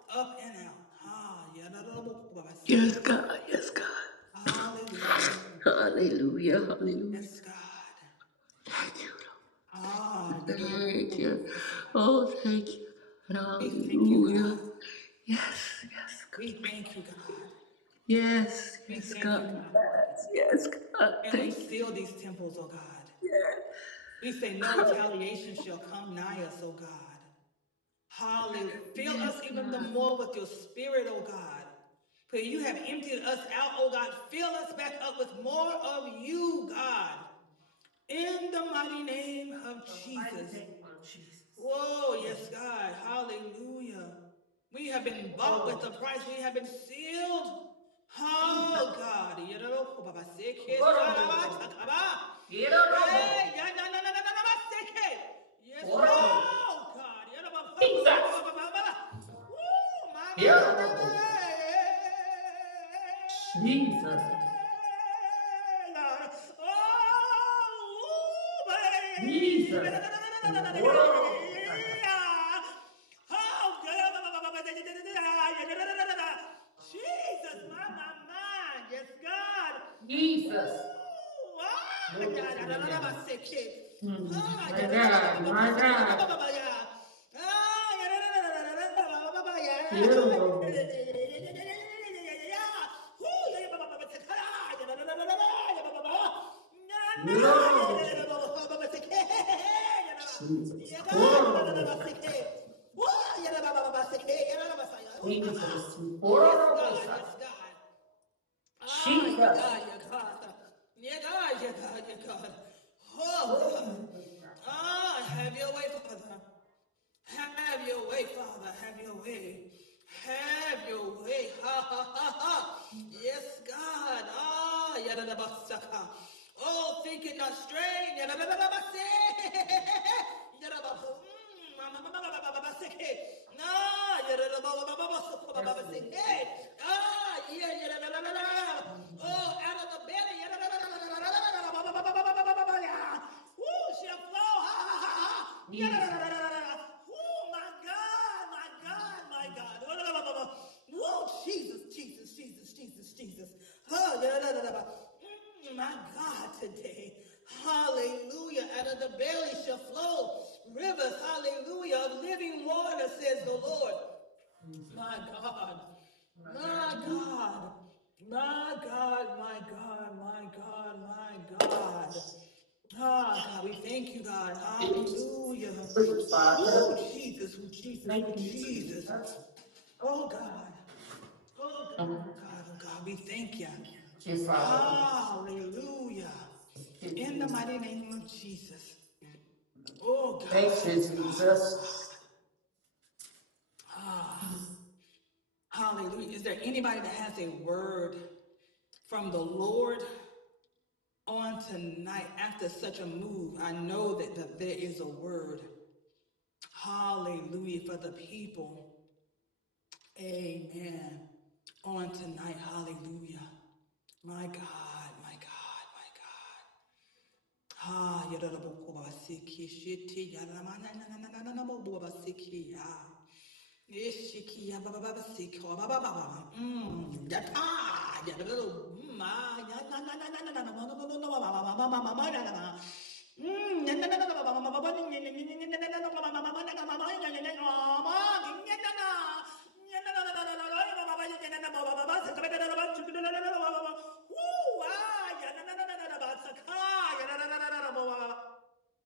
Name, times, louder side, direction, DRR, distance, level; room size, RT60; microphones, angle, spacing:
voice 1, 0.1-2.6 4.3-5.4 7.1-8.1 9.7-11.3 11.8-12.0 13.6-14.6 16.4-17.5 18.9-19.8 21.2-23.0 24.2-27.2 28.1-31.7 32.3-37.2 38.1-40.6 41.6-44.1 44.7-47.6 48.1-52.6 52.9-55.2 55.6-59.0 59.5-72.9 73.3-76.4 76.8-79.8 80.4-83.7 84.2-85.7 86.0-100.4 100.8-102.5 103.0-105.8 106.4-107.9 108.8-110.5 111.0-112.5 113.0-114.3 114.6-116.4 117.3-130.3 130.5-138.8 139.2-157.1 157.5-164.0 164.9-165.8 166.4-167.7 168.2-172.2 172.9-175.9 176.5-179.7 180.0-180.8 181.6-183.8 184.5-186.5 186.7-186.8 187.2-188.9 189.2-189.4 190.0-191.5 191.7-192.2 193.8-194.6 195.7-198.3 199.1-200.3 201.3-205.7 206.7-208.8 210.2-211.2 211.8-213.5 214.2-216.6 217.7-248.3, left 3 dB, 45° left, 3 dB, 5.0 m, -34 dB
voice 2, 2.7-4.1 4.5-7.2 8.7-9.3 9.9-10.0 10.5-12.8 13.3-16.7 17.3-17.5 18.1-19.5 19.7-20.7 20.9-21.5 22.5-22.7 23.2-24.2 24.6-25.0 29.0-29.9, left 2 dB, 70° left, 7 dB, 2.1 m, -29 dB
voice 3, 39.9-41.2 44.9-45.0 45.4-45.7 48.4-48.6 50.8-51.5 52.5-53.2 55.8-56.4 57.8-58.2 60.4-61.1 63.3-64.2 69.2-69.9 70.4-71.8 77.9-78.0 80.1-80.7 82.1-83.1 84.0-86.2 89.9-90.7 97.2-98.0 100.4-100.6 101.1-101.8 105.2-107.2 108.9-109.5 113.5-114.8 115.3-115.4 135.6-136.1 145.7-146.0 149.4-149.5 164.6-164.8 166.4-167.2 171.7-171.8 172.1-172.2 173.3-173.4 174.8-175.0 175.9-176.9 178.1-179.2 181.0-181.2 182.0-182.1 184.2-184.8 187.0-187.5 190.5-192.1 194.4-194.6, right 1 dB, 60° right, 2 dB, 7.3 m, -27 dB
25.5 x 21.5 x 6.9 m, 0.86 s
head